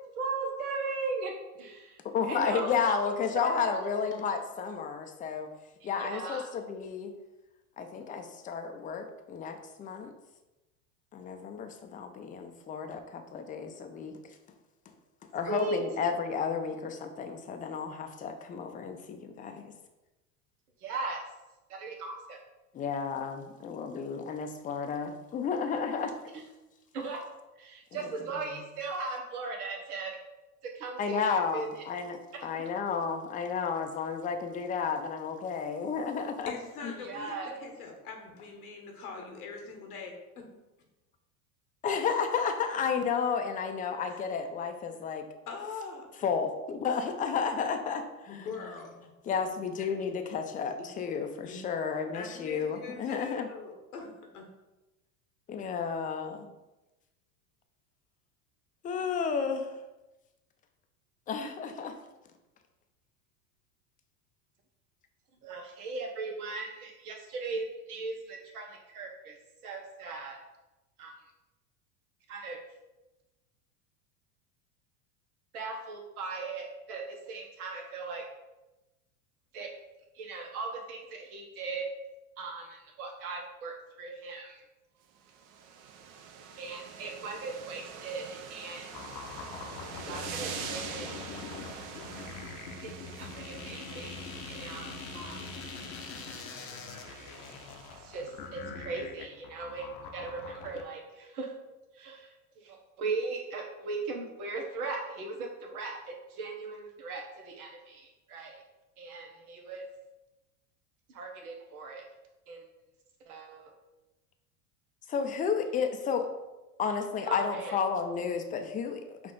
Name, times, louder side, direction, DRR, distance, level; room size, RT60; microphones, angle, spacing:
voice 1, 0.2-2.0 2.3-2.9 3.3-3.7 6.0-6.4 15.5-15.8 20.8-21.2 21.7-22.4 26.3-26.4 26.9-27.2 27.6-30.2 30.6-31.7 32.3-32.4 37.0-37.6 65.4-69.4 69.6-70.4 71.0-71.1 72.3-72.6 75.5-78.2 79.5-79.7 80.1-81.9 82.4-84.6 86.6-89.0 90.0-91.1 92.8-94.2 94.4-95.6 98.0-101.5 101.9-108.6 109.0-109.8 111.1-112.0 112.5-112.7 113.3-113.7 117.3-117.8, right 4 dB, 80° right, 1 dB, 1.0 m, -38 dB
voice 2, 2.0-5.5 5.8-7.1 7.8-10.1 11.1-14.2 15.3-19.6 22.7-26.1 27.9-28.1 31.0-36.5 36.8-36.9 41.8-45.3 46.2-48.5 49.3-53.5 55.5-56.5 58.8-59.7 61.3-62.0 115.1-116.3 116.8-119.3, left 6 dB, 20° left, 6 dB, 0.4 m, -32 dB
voice 3, 36.5-40.4 44.1-44.2 45.5-46.1 48.3-48.9 50.8-50.9 51.4-51.6 52.1-54.4, left 4 dB, 85° left, 2 dB, 1.1 m, -42 dB
sound 1, 85.2-98.4, right 7 dB, 55° right, 0.7 m, -45 dB
sound 2, 88.9-100.8, left 5 dB, 70° left, 0.8 m, -43 dB
5.7 x 2.4 x 3.8 m, 1.0 s
hypercardioid pair, 95°, 44 cm